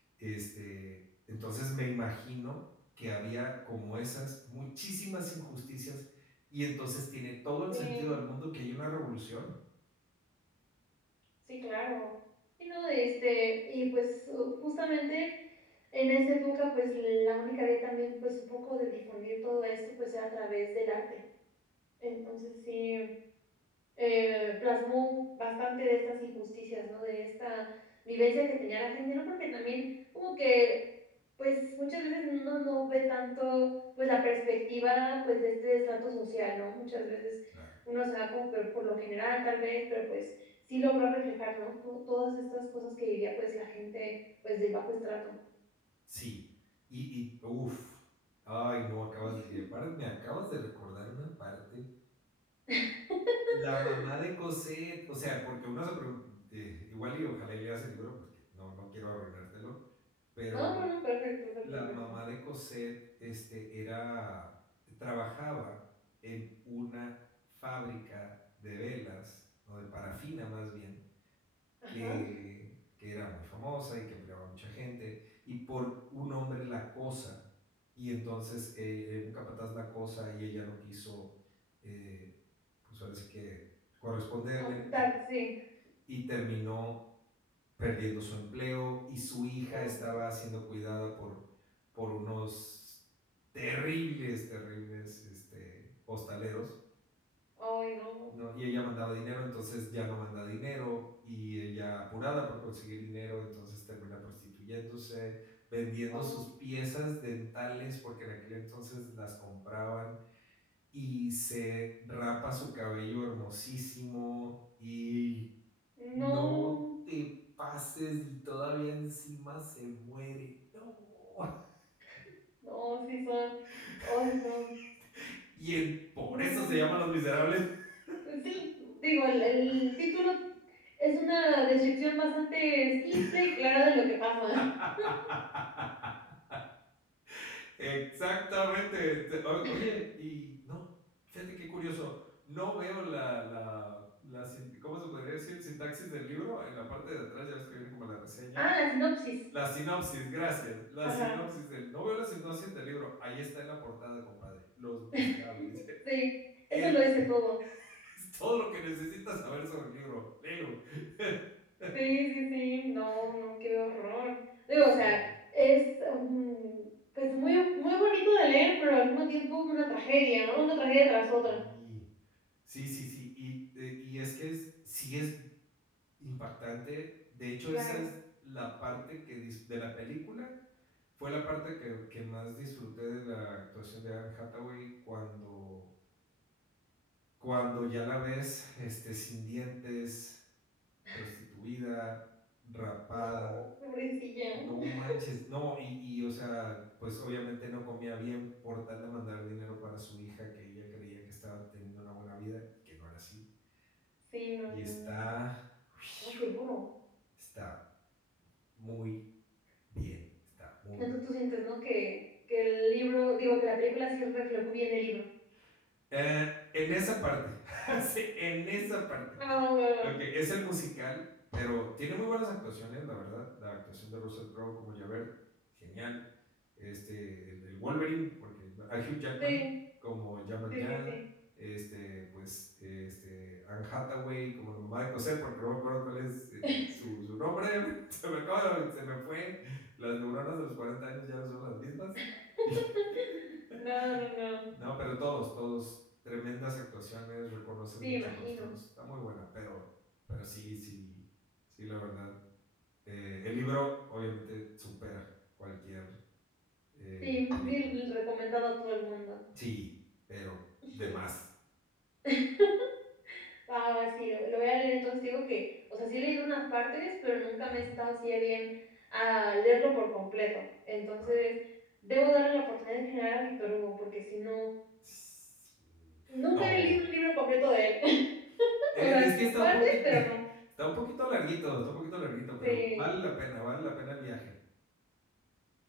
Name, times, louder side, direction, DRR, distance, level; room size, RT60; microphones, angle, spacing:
voice 1, 0.2-1.0 1.3-2.6 3.0-6.0 6.5-9.5 37.5-37.7 46.1-46.4 46.9-48.0 48.4-51.8 53.5-58.3 58.5-59.7 60.4-60.8 61.6-62.9 63.2-64.5 65.0-65.8 66.2-67.1 67.6-68.3 68.6-69.4 69.7-71.0 71.9-72.7 73.0-77.4 78.0-81.3 81.8-82.3 82.9-83.6 84.0-84.9 86.1-86.9 87.8-91.4 91.9-92.9 93.5-96.7 98.3-110.4 110.9-114.5 114.8-115.4 116.1-116.7 117.1-117.3 117.6-121.5 123.6-128.2 129.3-129.8 133.1-133.5 134.5-136.2 136.5-136.6 137.3-140.8 141.3-142.2 142.5-148.7 149.5-156.0 156.7-157.0 157.6-161.4 161.8-161.9 163.1-163.3 171.6-172.0 172.7-175.4 176.2-177.0 177.3-178.1 178.4-180.5 181.2-185.8 187.4-190.4 191.1-192.2 192.6-193.6 194.5-203.4 204.7-205.6 205.9-206.4 207.5-207.8 208.8-209.2 209.9-210.2 210.6-211.1 215.6-215.7 216.1-219.2 219.5-219.6 220.0-221.2 221.5-225.3 225.8-226.2 226.8-229.6 230.0-231.1 231.6-237.9 238.2-242.1 242.7-242.8 243.7-244.2 244.7-245.9 246.2-249.8 250.3-251.2 251.8-252.3 253.1-255.3 255.6-256.1 256.9-257.9 259.5-259.9 260.3-260.6 260.9-261.4 267.8-267.9 271.2-271.3 275.0-275.4 276.3-277.0 278.9-280.2 280.8-284.5, equal, 10° right, -11 dB, 1.0 m, -39 dB
voice 2, 7.7-8.1 11.5-12.1 12.6-15.3 15.9-21.2 22.0-23.1 24.0-27.6 28.0-29.8 30.1-30.7 31.4-33.7 34.0-37.3 37.9-40.2 40.7-44.1 44.4-45.3 52.7-52.9 53.3-54.0 60.5-61.8 71.8-72.2 84.6-85.5 89.7-89.9 97.6-98.3 106.1-106.3 116.0-116.9 122.1-122.2 122.6-123.5 124.0-124.7 126.2-126.9 128.2-130.3 131.0-134.6 135.0-135.1 148.5-149.3 151.0-151.3 155.1-155.4 156.0-156.3 156.7-157.6 161.9-164.3 164.7-165.2 165.5-166.9 167.1-171.6 177.7-178.0 191.0-191.2 193.1-195.0 204.3-205.2 206.2-206.8 211.0-212.2 212.5-215.2 219.4-220.1 229.4-229.7 230.7-231.2 236.6-236.9 242.1-242.7 242.9-243.4 243.8-244.6 248.0-248.7 257.2-259.4 262.2-262.9 263.2-265.6 265.9-268.7 269.1-271.5 272.0-274.7 276.3-278.3 278.6-279.2 279.6-280.4 282.6-283.0, equal, 5° left, -9 dB, 1.3 m, -31 dB
2.5 x 2.2 x 3.4 m, 0.72 s
head